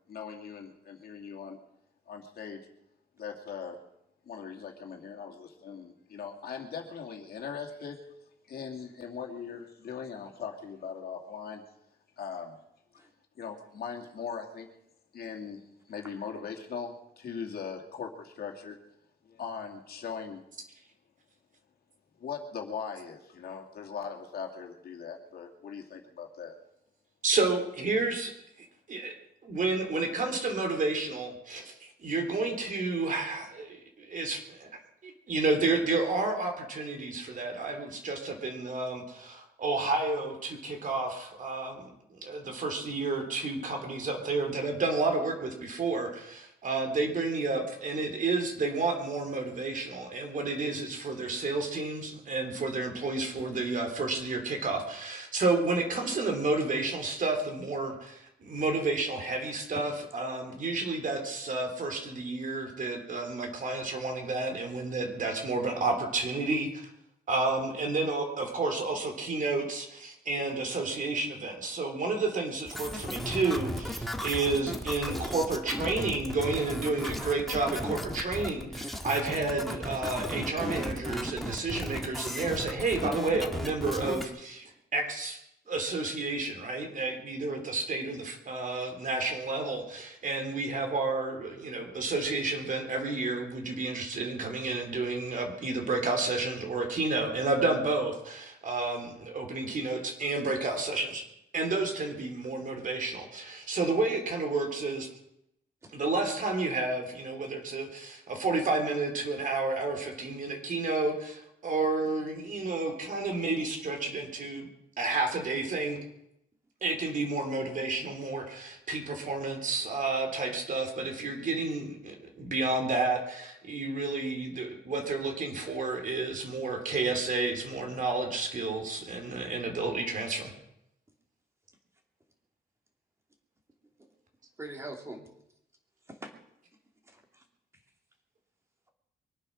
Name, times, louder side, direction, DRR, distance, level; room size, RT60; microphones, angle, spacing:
voice 1, 0.1-1.6 2.1-2.7 3.2-3.8 4.3-8.1 8.4-11.6 12.2-12.6 12.9-13.0 13.4-14.7 15.1-18.8 19.2-20.4 22.2-26.6, left 6 dB, 70° left, 1 dB, 2.6 m, -40 dB
voice 2, 27.2-28.3 28.9-29.1 29.4-31.7 32.0-34.7 35.0-41.9 42.2-66.9 67.3-85.4 85.7-101.2 101.5-105.1 105.9-114.7 115.0-116.0 116.8-130.5, right 3 dB, 50° right, 3 dB, 3.6 m, -31 dB
sound 1, 72.7-84.3, equal, ahead, 1.7 m, -35 dB
voice 3, 134.6-135.2 136.1-136.3 137.0-137.4, right 1 dB, 15° right, 3 dB, 2.9 m, -43 dB
24.0 x 9.2 x 6.4 m, 0.79 s
wide cardioid pair, 135°, 17 cm